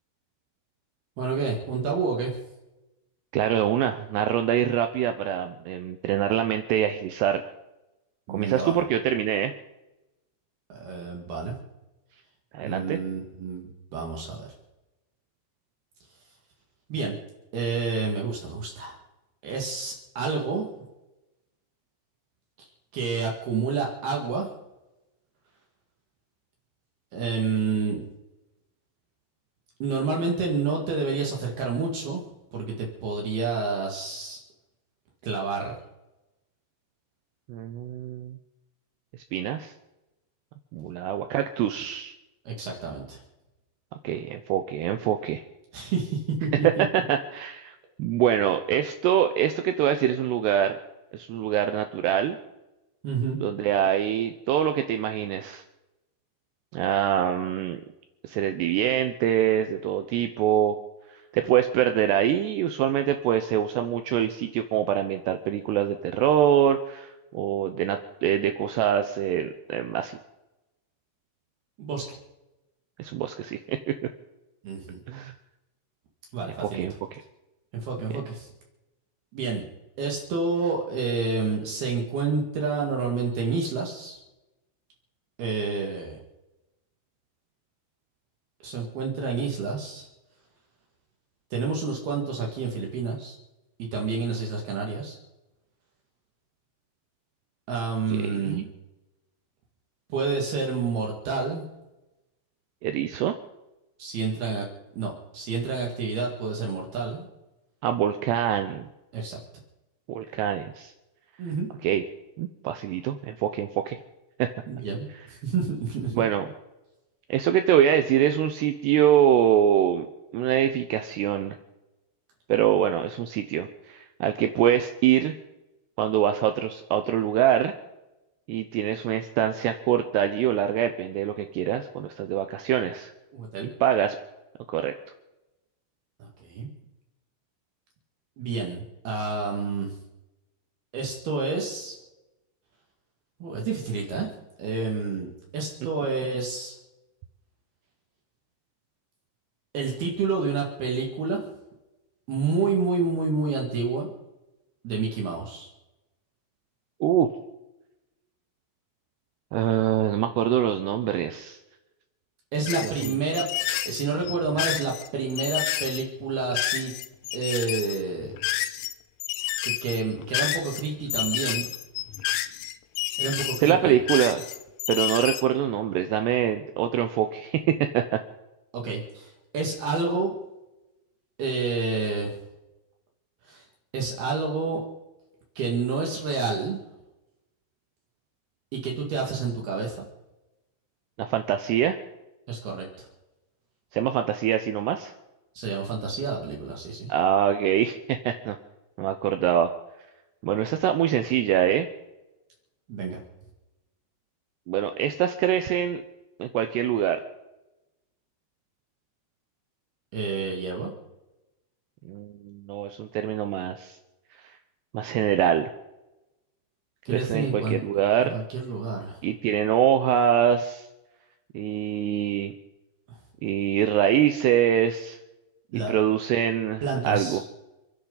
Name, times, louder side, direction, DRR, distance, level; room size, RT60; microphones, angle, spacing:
voice 1, 1.2-2.3 8.3-8.7 10.7-11.6 12.6-14.5 16.9-17.2 17.5-19.0 19.4-20.7 22.9-24.5 27.1-28.0 29.8-32.2 32.5-34.4 35.2-35.7 42.5-43.2 45.7-46.8 53.0-53.4 71.8-72.2 74.6-75.0 76.3-76.8 77.8-78.5 79.3-79.6 80.0-84.2 85.4-86.2 88.6-90.1 91.5-93.4 93.8-95.2 97.7-98.6 100.1-101.6 104.0-104.7 105.0-107.3 109.1-109.4 111.4-111.7 114.7-116.1 133.3-133.7 136.2-136.7 138.4-140.0 140.9-142.0 143.4-144.3 144.6-146.8 149.7-151.4 152.3-154.1 154.8-155.7 162.5-163.5 163.9-166.9 167.3-168.3 169.6-171.7 173.2-174.0 178.7-180.3 181.4-182.3 183.5-183.6 183.9-184.8 185.6-186.8 188.7-190.1 192.5-193.1 195.6-197.1 202.9-203.2 210.1-210.9 217.1-217.8 218.2-219.2 225.7-226.0 226.8-227.4, right 4 dB, 60° right, 0 dB, 3.5 m, -29 dB
voice 2, 3.3-7.4 8.3-9.5 12.5-13.0 37.5-38.4 39.3-39.7 40.7-42.1 44.0-45.4 46.9-50.7 51.1-52.4 53.4-55.6 56.7-57.8 58.2-60.8 61.1-70.1 73.0-73.8 75.1-75.3 76.6-77.2 98.2-98.6 102.8-103.4 107.8-108.8 110.1-110.9 111.8-112.0 112.4-114.0 114.4-114.5 116.1-116.5 117.3-120.1 120.3-121.6 122.5-125.3 126.0-127.7 128.5-133.1 133.8-134.2 134.7-134.9 157.0-157.3 159.5-161.6 162.8-163.1 173.6-174.4 174.9-178.2 191.2-192.0 193.9-195.1 197.1-198.6 199.0-199.7 200.4-201.9 204.7-206.0 206.4-207.2 212.1-214.0 214.9-215.7 217.1-218.4 219.2-220.9 221.5-222.5 223.4-225.2 225.7-227.4, right 10 dB, 85° right, 8 dB, 2.4 m, -24 dB
sound 1, 162.7-168.9 169.2-175.4, left 14 dB, 85° left, 3.3 m, -30 dB
29.5 x 10.5 x 3.9 m, 0.99 s
omnidirectional pair, 5.7 m